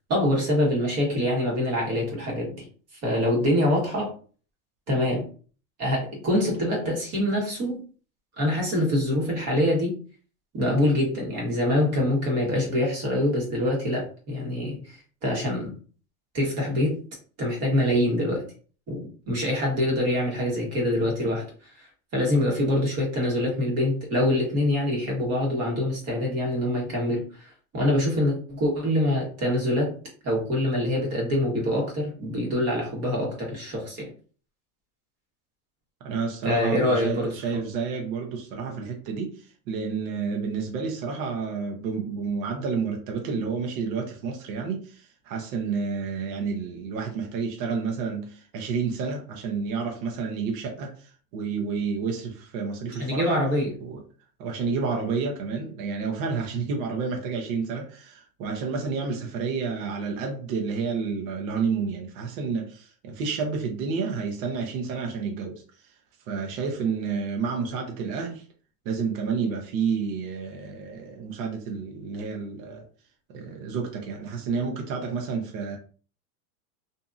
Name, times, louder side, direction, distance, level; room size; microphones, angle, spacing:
voice 1, 0.1-2.7 3.0-4.1 4.9-5.2 5.8-7.8 8.4-9.9 10.5-14.8 15.2-15.7 16.3-17.0 17.4-18.4 18.9-19.0 19.3-21.4 22.1-27.2 27.7-29.9 30.2-34.1 36.4-37.3 53.0-53.8, left 1 dB, 35° right, 1.4 m, -25 dB
voice 2, 36.0-53.4 53.8-54.0 54.4-65.6 66.3-68.4 68.8-72.8 73.3-75.8, right 5 dB, 60° right, 0.9 m, -30 dB
2.7 x 2.7 x 2.4 m
supercardioid pair, 135°, 46 cm